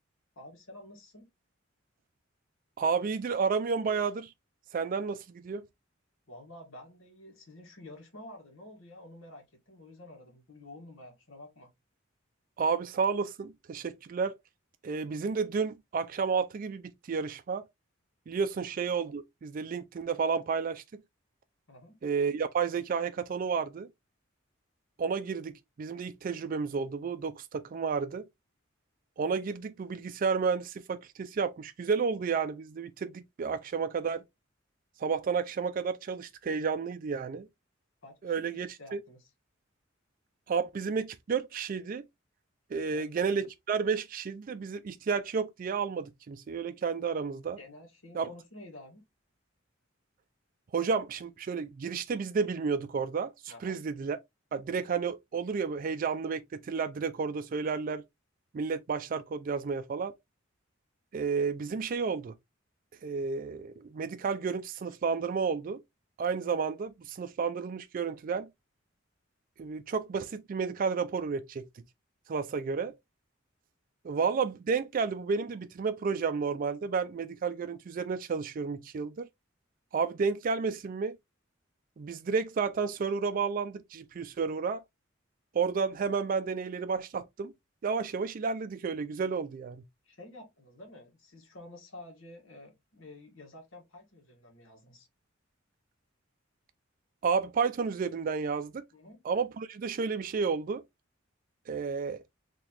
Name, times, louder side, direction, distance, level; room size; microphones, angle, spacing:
voice 1, 0.3-1.3 6.3-11.7 18.5-18.6 21.7-22.0 38.0-39.3 42.8-43.1 47.6-49.0 53.5-53.8 90.0-95.1 98.9-99.2, left 1 dB, 85° left, 1.6 m, -50 dB
voice 2, 2.8-4.3 4.7-5.6 12.6-14.4 14.8-17.6 18.3-20.8 22.0-23.9 25.0-28.2 29.2-34.2 35.0-37.5 38.2-39.0 40.5-42.0 42.7-47.6 48.1-48.3 50.7-54.2 54.5-58.0 58.5-60.1 61.1-62.3 63.0-65.8 66.2-68.5 69.6-71.7 72.3-72.9 74.0-79.3 79.9-81.2 82.0-84.8 85.5-87.5 87.8-89.8 97.2-98.8 99.3-100.8 101.7-102.2, right 5 dB, 45° right, 0.3 m, -31 dB
4.0 x 3.0 x 2.9 m
head